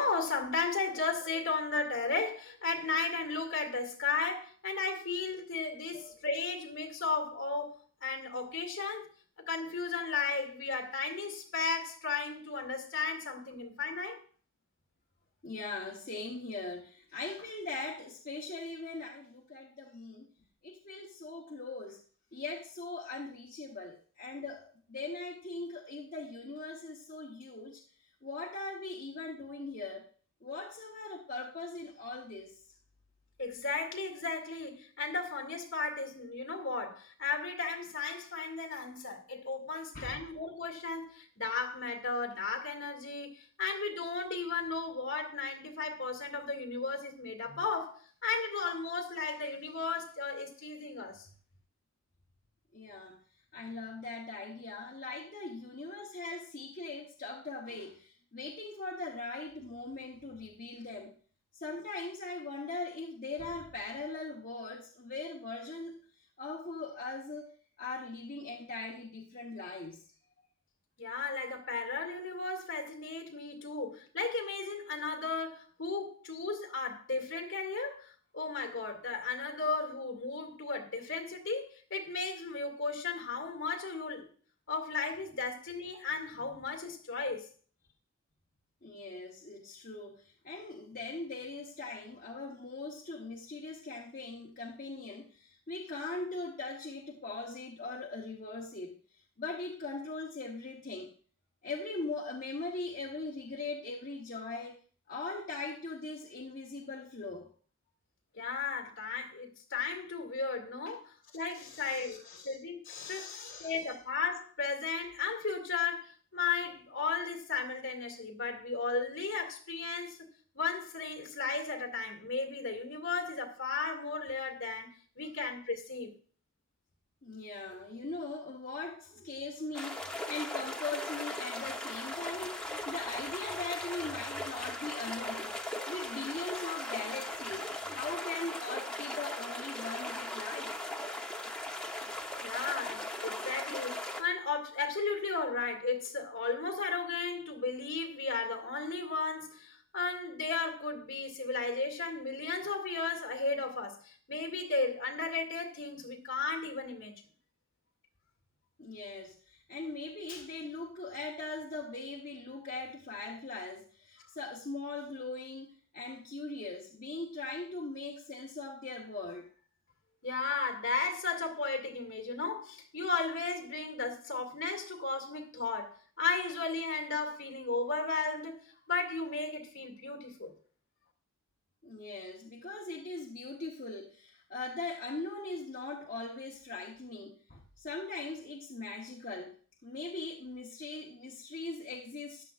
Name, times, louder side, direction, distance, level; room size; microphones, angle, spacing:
voice 1, 0.0-9.1 9.5-14.2 33.4-43.3 43.6-51.3 71.0-84.3 84.7-87.5 108.4-113.3 113.6-120.3 120.5-124.9 125.2-126.1 142.4-157.1 170.2-178.6 178.9-180.5, left 4 dB, 60° left, 2.2 m, -35 dB
voice 2, 15.4-20.3 20.6-22.0 22.3-27.8 28.2-30.1 30.4-32.6 39.7-40.2 47.5-47.6 52.7-53.2 53.5-61.1 61.5-70.0 88.8-101.1 101.6-104.8 105.1-107.5 111.5-112.6 112.8-114.0 127.2-135.5 135.9-140.7 158.8-169.5 181.8-189.6 189.8-192.4, left 3 dB, 40° left, 0.9 m, -40 dB
sound 1, 129.7-144.2, left 1 dB, 5° left, 0.8 m, -39 dB
13.5 x 10.5 x 2.4 m
head